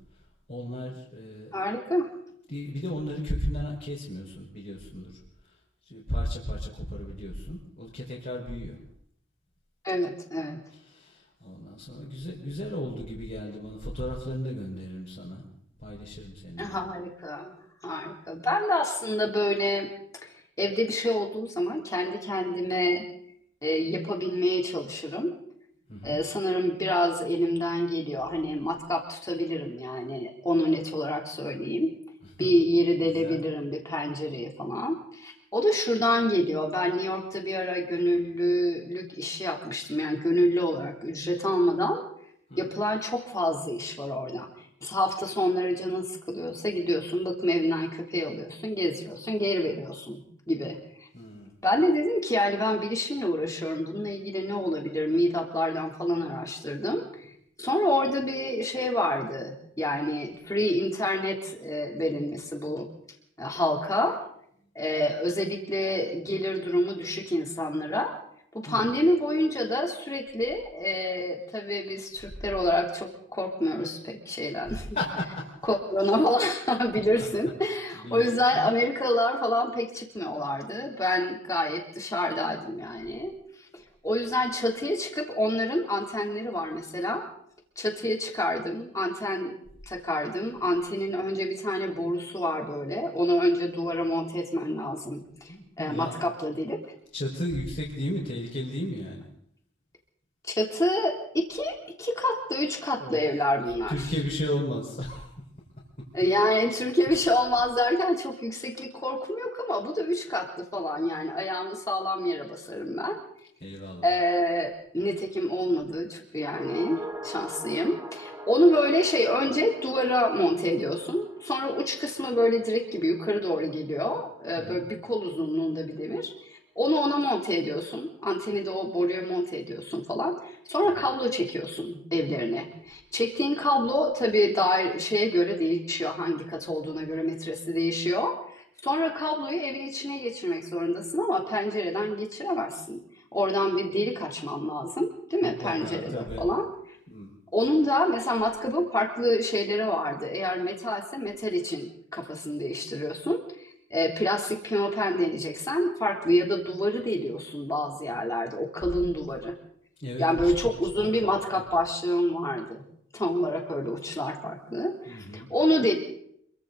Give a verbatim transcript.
Onlar e, harika. Bir, bir de onları kökünden kesmiyorsun, biliyorsundur. Şimdi parça parça koparabiliyorsun. O tekrar büyüyor. Evet, evet. Ondan sonra güzel güzel oldu gibi geldi bana. Fotoğraflarını da gönderirim sana. Paylaşırım seninle. Harika, harika. Ben de aslında böyle evde bir şey olduğum zaman kendi kendime e, yapabilmeye çalışırım. Hı hı. E, sanırım biraz elimden geliyor. Hani matkap tutabilirim yani. Onu net olarak söyleyeyim. Bir yeri Güzel. delebilirim, bir pencereyi falan. O da şuradan geliyor. Ben New York'ta bir ara gönüllülük işi yapmıştım. Yani gönüllü olarak ücret almadan Hı hı. yapılan çok fazla iş var orada. Mesela hafta sonları canın sıkılıyorsa gidiyorsun, bakım evinden köpeği alıyorsun, gezdiriyorsun, geri veriyorsun gibi. Hmm. Ben de dedim ki yani ben bilişimle uğraşıyorum. Bununla ilgili ne olabilir? Meetup'lardan falan araştırdım. Sonra orada bir şey vardı. Yani free internet e, verilmesi bu e, halka. E, özellikle gelir durumu düşük insanlara. Bu Hmm. pandemi boyunca da sürekli e, tabii biz Türkler olarak çok korkmuyoruz pek şeyden. Korona falan bilirsin. O Biliyorum. yüzden Amerikalılar falan pek çıkmıyorlardı. Ben gayet dışarıdaydım yani. O yüzden çatıya çıkıp onların antenleri var mesela. Çatıya çıkardım, anten takardım. Antenin önce bir tane borusu var böyle. Onu önce duvara monte etmen lazım. E, Ya matkapla delip. çatı yüksek değil mi? Tehlikeli değil mi yani? Çatı iki, iki katlı, üç katlı Of. evler Türkiye bunlar. bir şey olmaz. E, Yani Türkiye bir şey olmaz derken çok yükseklik korkum yok ama bu da üç katlı falan yani ayağımı sağlam yere basarım ben. Eyvallah. Ee, nitekim olmadı çünkü yani şanslıyım. Onu böyle şey önce duvara monte ediyorsun. Sonra uç kısmı böyle direk gibi yukarı doğru geliyor. Hı Ee, hı. böyle bir kol uzunluğunda bir demir. Onu ona monte ediyorsun. Anteni de o boruya monte ediyorsun falan. Sonra kablo çekiyorsun evlerine. Çektiğin kablo tabii dair şeye göre değişiyor. Hangi kat olduğuna göre metresi değişiyor. Sonra kabloyu evin içine geçirmek zorundasın ama pencereden geçiremezsin. Oradan bir delik açman lazım, değil mi? Mutlaka Pencereden tabii. falan. Hı. Onun da mesela matkabın farklı şeyleri vardı. Eğer metalse metal için kafasını değiştiriyorsun. E, plastik pimapen deneyeceksen farklı ya da duvarı deliyorsun bazı yerlerde. O kalın duvarı. Evet Yani böyle uç, çok uzun uçlar bir farklı. matkap başlığım vardı. Tam olarak öyle uçlar farklı. Hı hı. Onu deli.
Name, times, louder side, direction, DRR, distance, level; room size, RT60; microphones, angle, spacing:
voice 1, 0.5-1.5 2.5-5.2 5.8-8.8 10.7-15.4 15.8-16.9 25.9-26.2 32.2-32.5 33.0-33.4 42.5-42.8 51.1-51.5 68.7-68.9 74.7-75.5 76.0-76.2 77.1-77.5 77.9-78.7 95.5-96.1 97.1-99.3 103.0-103.2 103.9-105.3 113.6-114.1 124.6-124.8 145.4-146.5 147.1-147.3 158.8-159.0 160.0-161.6 165.0-165.5, left 1 dB, 40° left, -4 dB, 4.9 m, -35 dB
voice 2, 1.5-2.1 9.8-10.6 16.6-17.5 17.8-19.9 20.6-23.0 23.6-25.3 26.0-31.9 32.4-42.0 42.6-51.1 51.6-57.0 57.6-62.9 63.4-64.2 64.7-68.1 68.5-74.9 75.6-83.3 83.7-87.3 87.8-89.5 89.9-96.8 100.5-104.1 106.1-113.2 114.0-143.0 143.3-146.7 147.5-159.5 160.2-162.8 163.1-165.9, left 1 dB, 15° left, 1 dB, 3.2 m, -27 dB
sound 1, 116.4-124.9 125.2-125.3, equal, 15° right, 2.1 m, -43 dB
28.0 x 23.5 x 4.0 m, 0.68 s
head